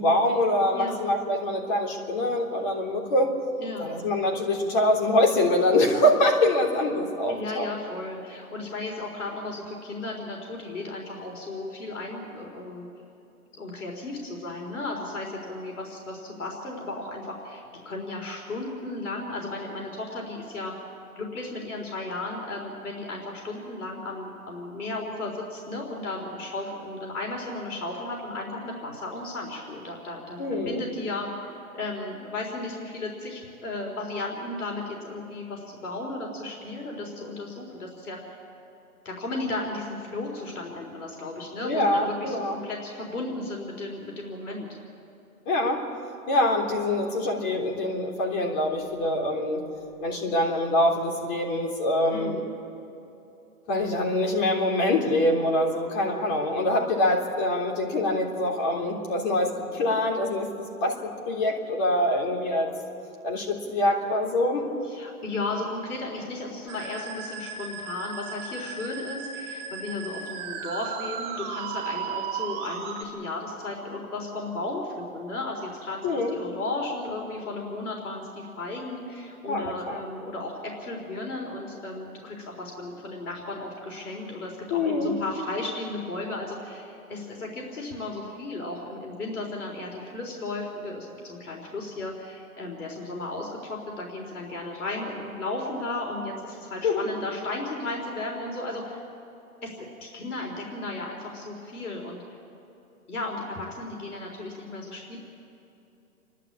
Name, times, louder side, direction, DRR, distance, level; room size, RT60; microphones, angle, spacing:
voice 1, 0.0-3.4 3.8-7.7 30.4-30.8 41.6-42.6 45.4-45.8 46.3-49.6 50.0-52.4 53.7-60.5 60.8-62.7 63.2-64.7 76.0-76.4 79.5-80.0 84.7-85.1 96.8-97.1, left 1 dB, 35° left, 0 dB, 3.5 m, -24 dB
voice 2, 7.3-12.9 13.6-20.7 21.2-30.4 30.7-38.4 39.0-44.7 52.1-52.4 64.9-76.0 76.3-80.5 80.8-99.0 99.6-102.2 103.1-105.2, left 2 dB, 80° left, 0 dB, 4.0 m, -35 dB
Musical instrument, 66.7-73.0, right 6 dB, 35° right, 2.8 m, -35 dB
29.0 x 11.5 x 8.6 m, 2.8 s
hypercardioid pair, 140°, 44 cm